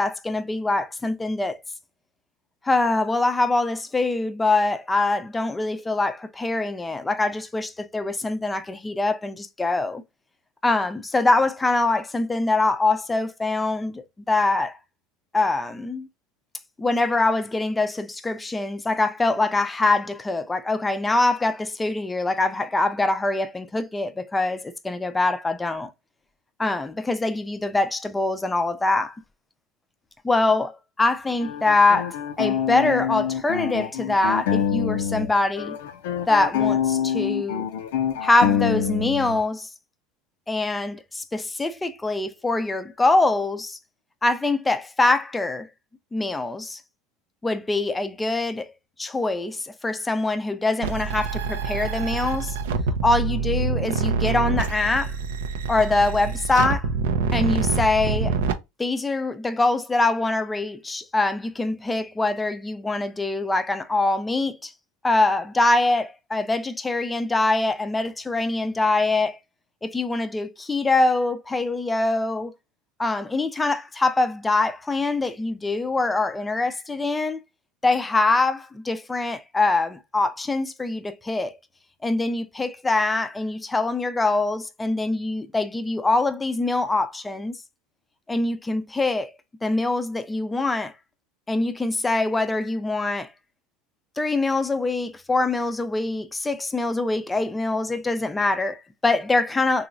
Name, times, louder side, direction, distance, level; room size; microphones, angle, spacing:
voice 1, 0.0-1.6 2.6-10.0 10.6-14.8 15.3-16.1 16.8-25.9 26.6-29.2 30.2-35.7 36.3-37.7 38.2-39.7 40.5-43.8 44.2-45.7 46.1-46.8 47.4-48.7 49.0-52.6 53.0-55.1 55.7-56.9 57.3-58.4 58.8-64.7 65.0-69.4 69.8-72.5 73.0-77.4 77.8-81.5 82.0-87.6 88.3-89.3 89.6-90.9 91.5-93.3 94.2-99.9, left 2 dB, 10° left, 0.4 m, -24 dB
sound 1, 31.4-35.3 35.6-39.4, left 8 dB, 80° left, 0.5 m, -25 dB
sound 2, 50.8-58.5, right 5 dB, 85° right, 0.4 m, -26 dB
3.0 x 2.9 x 2.4 m
supercardioid pair, 110°, 0 cm